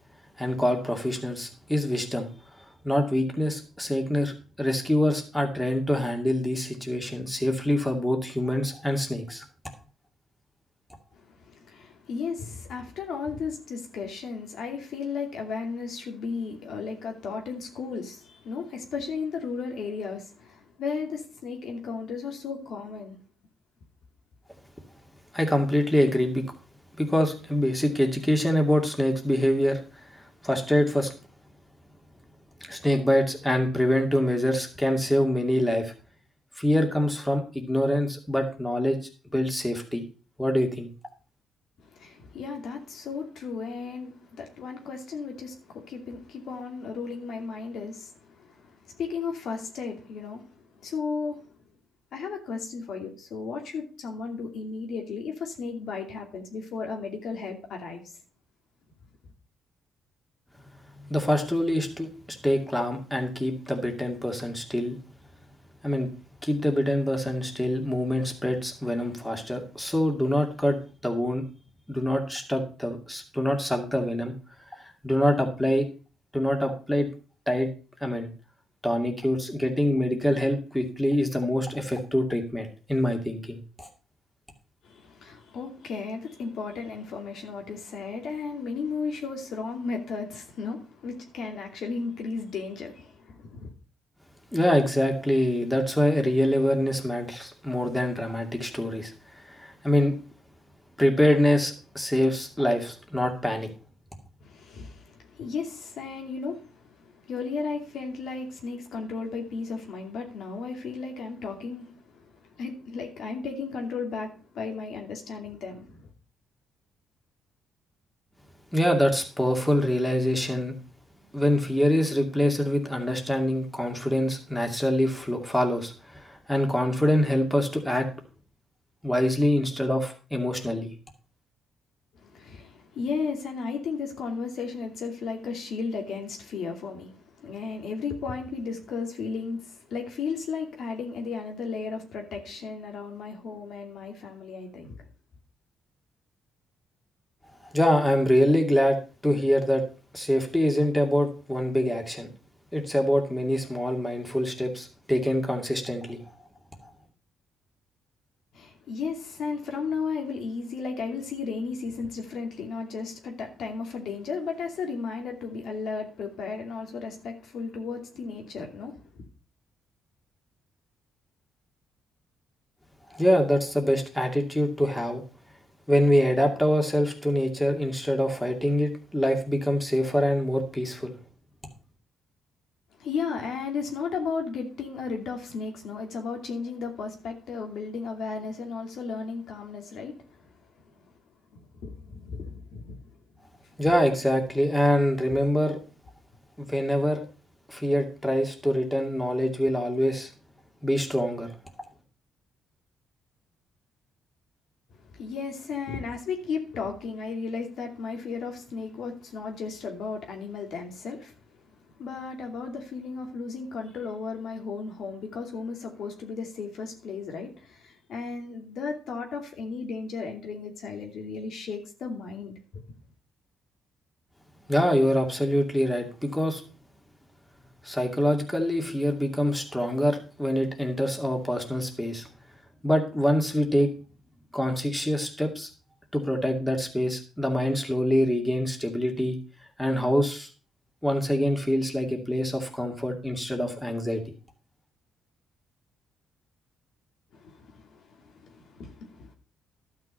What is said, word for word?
and call professionals is wisdom, not weakness. Snake rescuers are trained to handle these situations safely for both humans and snakes. Yes, after all these discussions, I feel like awareness should be uh, like a thought in schools, no, especially in the rural areas where the snake encounters are so common. I completely agree bec- because basic education about snakes behavior, first aid for s- snake bites and preventive measures can save many lives. Fear comes from ignorance, but knowledge builds safety. What do you think? Yeah, that's so true. And that one question which is co- keeping keep on ruling my mind is, speaking of first aid, you know. So I have a question for you. So what should someone do immediately if a snake bite happens before a medical help arrives? The first rule is to stay calm and keep the bitten person still. I mean, keep the bitten person still. Movement spreads venom faster. So do not cut the wound. Do not stuck the. Do not suck the venom. Do not apply. Do not apply tight. I mean, tourniquets. Getting medical help quickly is the most effective treatment, in my thinking. Okay, that's important information what you said, and many movie shows wrong methods, no, which can actually increase danger. Yeah, exactly. That's why real awareness matters more than dramatic stories. I mean, preparedness saves lives, not panic. Yes, and you know, earlier I felt like snakes controlled by peace of mind, but now I feel like I'm talking, like, like I'm taking control back by my understanding them. Yeah, that's powerful realization. When fear is replaced with understanding, confidence naturally flo- follows, and confidence helps us to act wisely instead of emotionally. Yes, and I think this conversation itself like a shield against fear for me. And every point we discuss feelings like feels like adding the another layer of protection around my home and my family, I think. Yeah, I'm really glad to hear that safety isn't about one big action. It's about many small mindful steps taken consistently. Yes, and from now I will easy like I will see rainy seasons differently, not just a t- time of a danger, but as a reminder to be alert, prepared, and also respectful towards the nature. No. Yeah, that's the best attitude to have. When we adapt ourselves to nature instead of fighting it, life becomes safer and more peaceful. Yeah, and it's not about getting a rid of snakes. No, it's about changing the perspective, building awareness, and also learning calmness. Right? Yeah, exactly. And remember, whenever fear tries to return, knowledge will always be stronger. Yes, and as we keep talking, I realized that my fear of snake was not just about animal themselves, but about the feeling of losing control over my own home because home is supposed to be the safest place, right? And the thought of any danger entering it silently really shakes the mind. Yeah, you are absolutely right. Because psychologically, fear becomes stronger when it enters our personal space. But once we take conscientious steps to protect that space, the mind slowly regains stability and house once again feels like a place of comfort instead of anxiety.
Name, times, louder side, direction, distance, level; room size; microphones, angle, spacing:
voice 1, 0.4-2.3 2.8-9.4 25.3-26.5 27.0-31.1 32.6-35.9 36.6-39.0 39.3-40.0 40.4-40.9 61.1-65.0 65.8-66.1 66.4-71.4 71.9-74.4 74.8-75.9 76.3-77.1 77.5-77.7 78.0-78.3 78.8-83.9 94.5-100.2 101.0-103.7 118.7-120.7 121.3-128.1 129.0-130.9 147.7-149.8 150.1-152.3 152.7-156.2 173.1-175.2 175.9-181.1 193.8-195.8 196.6-197.2 197.7-200.3 200.8-201.5 224.7-226.6 227.8-232.3 232.8-233.9 234.5-235.7 236.1-239.4 239.8-240.5 241.0-244.2, equal, 5° left, 2.4 m, -25 dB
voice 2, 11.1-23.2 41.8-51.6 52.1-58.2 84.8-93.7 104.4-116.1 132.2-145.0 158.5-169.0 183.0-190.9 191.5-193.1 205.0-211.4 211.7-222.8 247.3-249.3, left 5 dB, 70° left, 2.6 m, -35 dB
12.0 x 6.0 x 5.6 m
cardioid pair, 90°, 0 cm